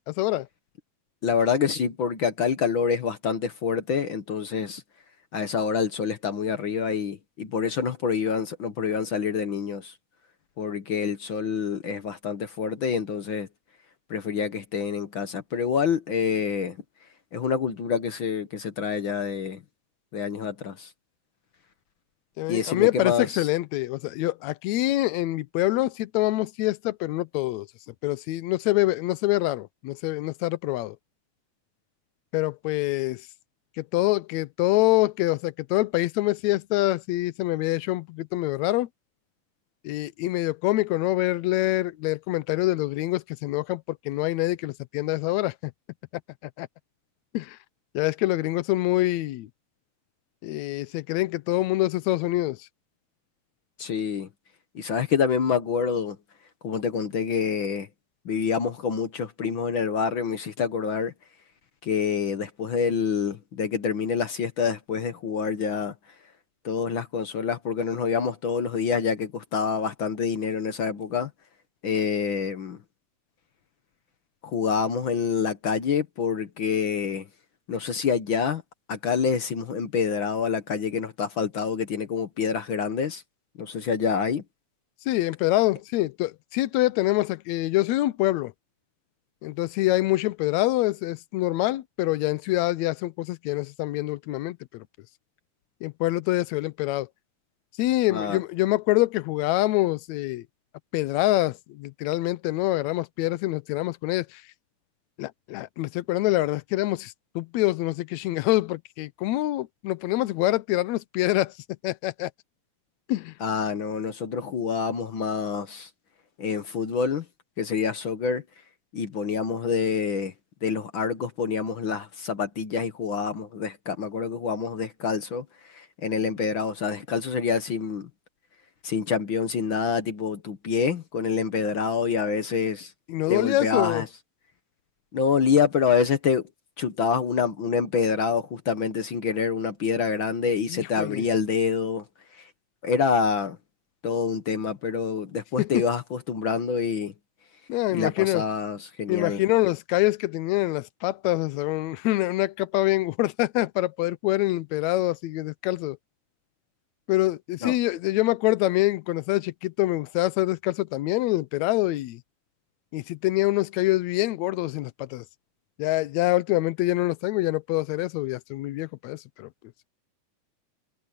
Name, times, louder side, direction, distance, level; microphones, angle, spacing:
voice 1, 0.1-0.5 22.4-27.7 28.0-31.0 32.3-33.2 33.8-38.9 39.8-45.7 46.6-46.7 47.3-47.6 47.9-49.5 50.4-52.6 85.1-88.5 89.4-94.8 95.8-97.1 97.8-100.4 100.9-104.4 105.2-111.5 111.8-112.3 113.1-113.3 133.1-134.0 140.7-141.2 145.6-145.8 147.7-148.4 149.1-156.0 157.1-162.2 162.9-165.2 165.8-169.5, left 17 dB, 75° left, 1.9 m, -25 dB
voice 2, 1.2-4.8 5.3-9.9 10.6-13.5 14.1-16.8 17.3-19.6 20.1-20.9 22.5-23.5 53.8-54.3 54.7-56.2 56.6-57.9 58.2-61.1 61.8-65.9 66.6-71.3 71.8-72.8 74.4-77.3 77.7-78.6 78.9-83.2 83.6-84.4 98.1-98.4 113.4-115.9 116.4-117.2 117.6-118.4 118.9-120.3 120.6-128.1 128.8-132.9 133.3-134.1 135.1-136.5 136.8-142.1 142.3-142.5 142.8-143.6 144.0-147.1 147.9-149.4 157.6-157.8, left 6 dB, 55° left, 1.4 m, -26 dB
omnidirectional pair, 3.6 m